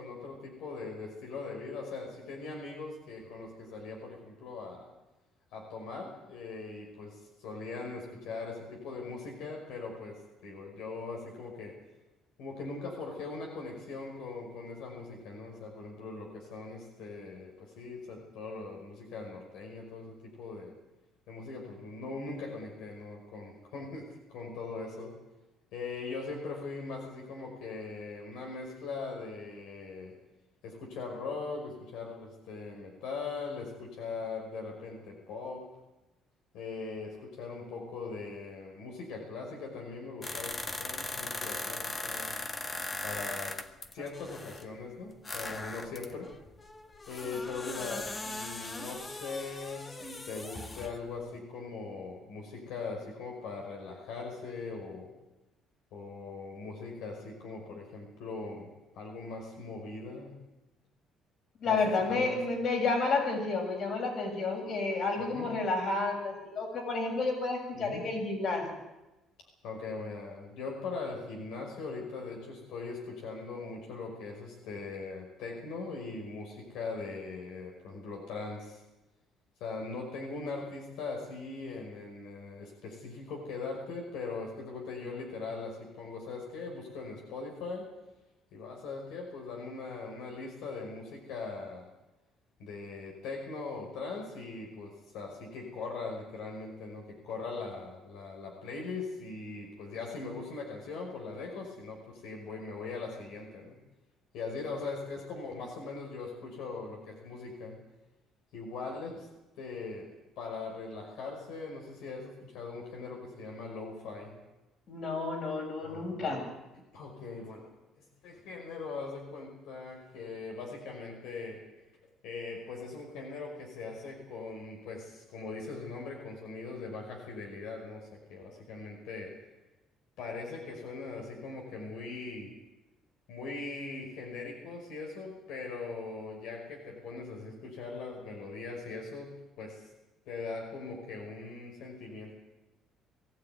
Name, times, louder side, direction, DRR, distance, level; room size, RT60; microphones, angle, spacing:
voice 1, 0.0-4.9 5.5-11.8 12.4-20.7 21.3-25.1 25.7-30.2 30.6-35.7 36.5-42.3 43.0-43.6 43.9-46.3 47.1-55.1 55.9-58.7 58.9-60.4 61.6-62.4 65.2-65.5 67.7-68.0 69.6-78.8 79.6-87.9 88.5-91.9 92.6-103.8 104.3-107.7 108.5-109.3 109.6-110.1 110.4-114.3 115.8-116.3 116.7-117.7 118.0-121.6 122.2-129.3 130.2-132.5 133.3-139.8 140.3-142.3, left 4 dB, 80° left, 1 dB, 5.3 m, -40 dB
sound 1, 40.2-44.6 45.2-51.0 51.3-51.4, left 2 dB, 20° left, 1.5 m, -39 dB
voice 2, 61.6-68.7 114.9-116.4, left 3 dB, 50° left, 2 dB, 7.1 m, -31 dB
22.5 x 15.0 x 9.4 m, 1.0 s
cardioid pair, 120°, 0 cm